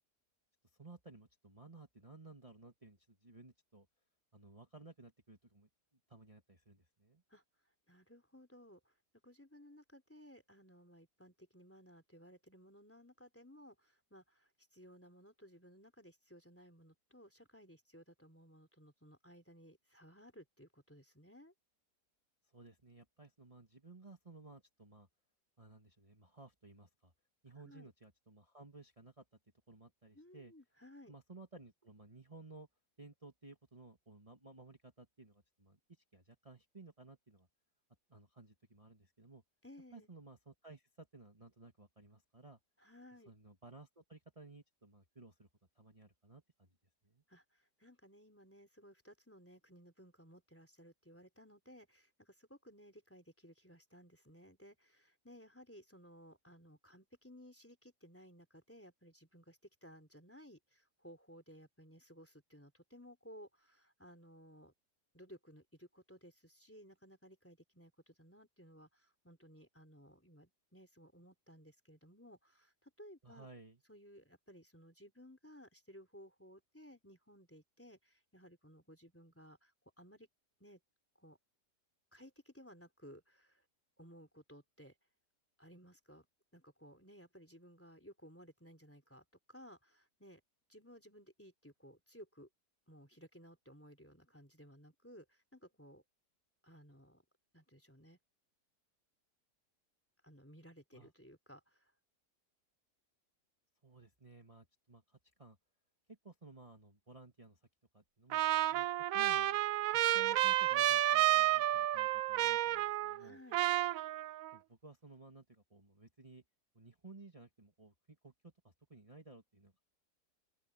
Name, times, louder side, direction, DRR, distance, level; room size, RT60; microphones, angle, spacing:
voice 1, 0.6-3.9 4.3-5.7 6.1-7.2 22.5-25.1 25.6-27.1 27.4-29.2 29.7-30.5 31.1-32.7 33.0-35.8 36.1-37.5 38.1-39.4 39.9-42.6 43.3-45.5 45.8-46.7 47.0-47.2 73.2-73.8 100.9-101.1 103.8-105.6 106.1-107.6 107.9-108.4 108.7-108.9 109.1-109.6 109.9-113.4 114.5-116.4 116.7-119.8, right 3 dB, 20° right, 2.3 m, -57 dB
voice 2, 7.9-9.0 9.2-21.5 27.5-27.9 30.1-31.1 39.6-40.1 42.8-43.3 47.3-64.7 65.1-73.5 73.9-80.3 80.6-80.8 81.2-81.4 82.1-83.6 84.0-85.0 85.6-86.3 86.5-90.4 90.7-92.5 92.9-96.0 96.6-97.2 97.5-98.2 100.2-101.9 113.2-113.6, equal, 5° left, 3.5 m, -58 dB
Trumpet, 108.3-113.3 113.5-114.5, right 14 dB, 70° right, 0.9 m, -31 dB
open air
omnidirectional pair, 1.8 m